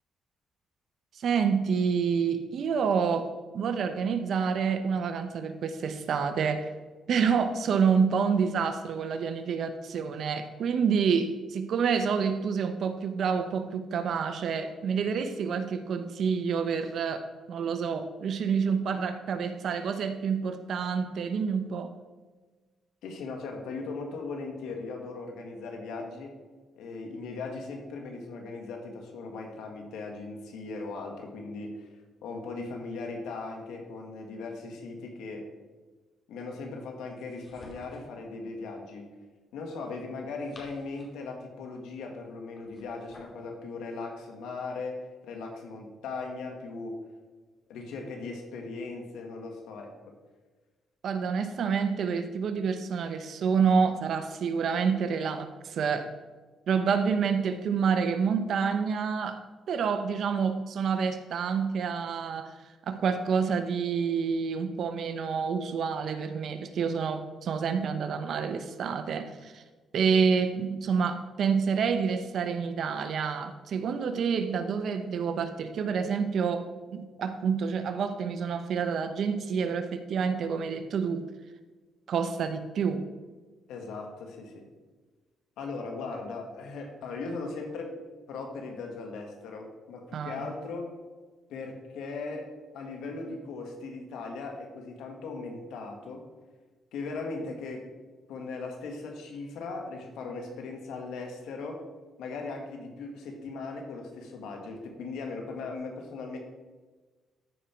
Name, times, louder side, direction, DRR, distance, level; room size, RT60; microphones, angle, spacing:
voice 1, 1.2-6.7 7.1-21.9 51.0-56.1 56.7-62.5 62.9-69.6 69.9-81.3 82.1-83.1 90.1-90.5, right 6 dB, 65° right, 9 dB, 0.9 m, -28 dB
voice 2, 23.0-26.4 26.8-31.9 32.2-35.5 36.3-39.1 39.5-47.1 47.7-49.9 83.7-84.7 85.6-87.9 88.3-90.9 91.5-96.2 96.9-97.9 98.3-101.8 102.2-106.4, left 3 dB, 85° left, 3 dB, 1.8 m, -38 dB
sound 1, 37.2-38.2 40.1-41.3 42.5-43.4, left 2 dB, 40° left, 2.6 m, -53 dB
13.0 x 5.3 x 4.5 m, 1.3 s
cardioid pair, 90°, 0 cm